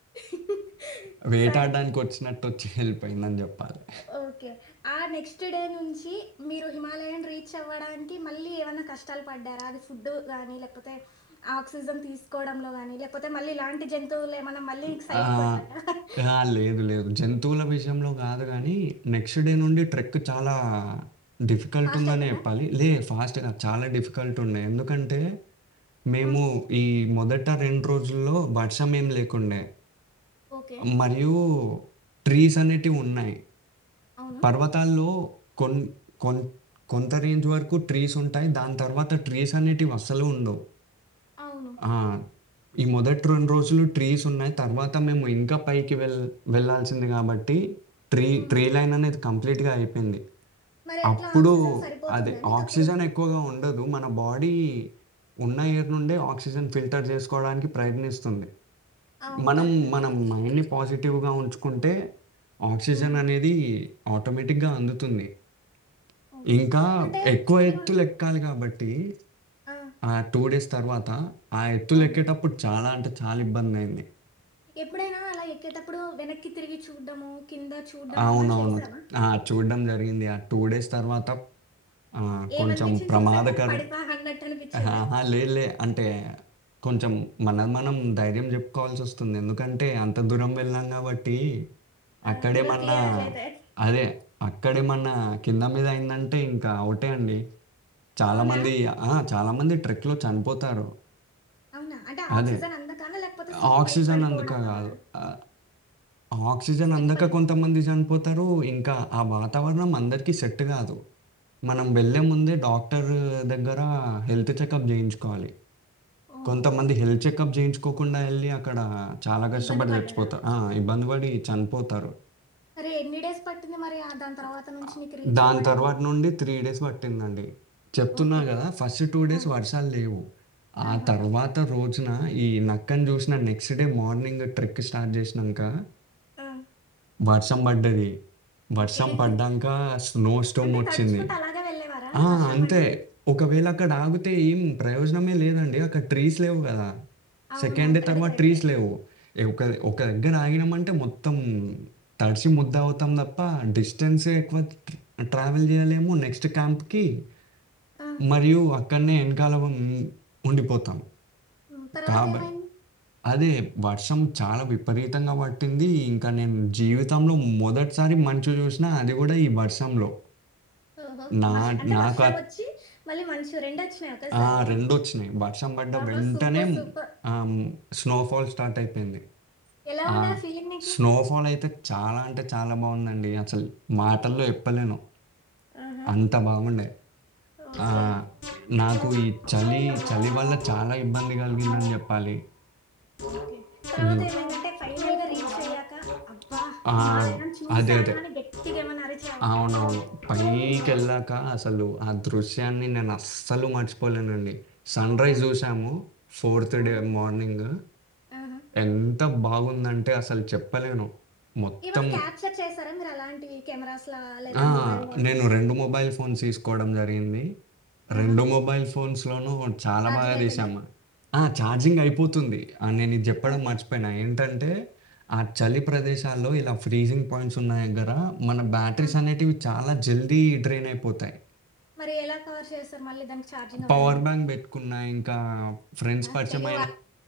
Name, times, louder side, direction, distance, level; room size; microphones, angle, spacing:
voice 1, 0.1-1.1 1.5-1.7 4.1-16.3 21.8-22.4 26.2-26.4 30.5-30.9 34.2-34.4 41.4-41.8 48.3-48.6 50.8-52.9 59.2-59.5 62.9-63.2 66.3-66.5 67.0-67.4 67.6-67.9 69.7-69.9 71.9-72.2 74.8-79.0 82.5-85.0 92.2-93.5 98.3-98.7 101.7-105.0 106.9-107.3 111.7-112.0 116.3-116.7 119.5-120.3 122.8-125.9 128.1-128.4 129.3-129.5 130.8-131.1 136.4-136.6 138.8-139.2 140.6-143.0 147.5-148.4 158.0-158.2 161.7-162.7 171.0-174.8 175.9-177.1 179.8-181.0 185.7-186.1 187.6-188.1 193.2-193.6 193.9-198.3 198.6-199.5 205.2-205.5 206.8-207.1 208.3-208.6 211.8-215.4 218.1-218.4 220.1-220.7 223.4-223.7 229.0-229.2 232.0-234.2 236.2-236.9, left 1 dB, 15° left, 1.3 m, -35 dB
voice 2, 1.2-4.0 15.1-15.6 16.2-21.1 21.4-25.4 26.0-29.7 30.8-31.8 32.3-33.3 34.4-35.3 35.6-35.9 36.2-36.5 36.9-40.6 41.8-42.3 42.7-47.8 48.1-50.2 51.0-54.9 55.4-58.5 59.4-62.1 62.6-65.3 66.4-69.1 70.0-74.0 78.1-78.8 79.1-81.4 82.1-83.8 84.7-86.4 86.8-91.7 92.2-93.3 93.8-94.1 94.4-97.5 98.2-100.9 102.3-102.6 103.5-105.4 106.3-111.0 111.6-115.5 116.4-122.1 125.2-127.5 127.9-130.3 130.7-135.9 137.2-138.2 138.7-141.3 142.1-143.0 143.3-147.0 147.6-149.0 149.3-151.9 152.2-157.2 158.2-160.1 160.4-161.0 162.1-162.4 163.2-170.1 171.3-172.3 174.3-176.8 177.2-179.2 180.0-180.4 180.8-185.0 186.0-186.9 187.8-188.2 188.5-192.4 194.0-194.3 196.8-197.4 197.7-198.1 199.4-204.6 204.9-206.0 206.3-207.8 208.7-211.1 211.6-212.2 214.5-217.5 218.1-220.8 221.3-224.9 225.3-231.3 233.7-236.9, right 3 dB, 85° right, 1.0 m, -24 dB
sound 1, 187.7-188.0 188.4-192.1 193.2-197.6 198.5-199.0 199.2-201.0, left 3 dB, 55° left, 4.5 m, -33 dB
11.0 x 9.6 x 3.4 m
head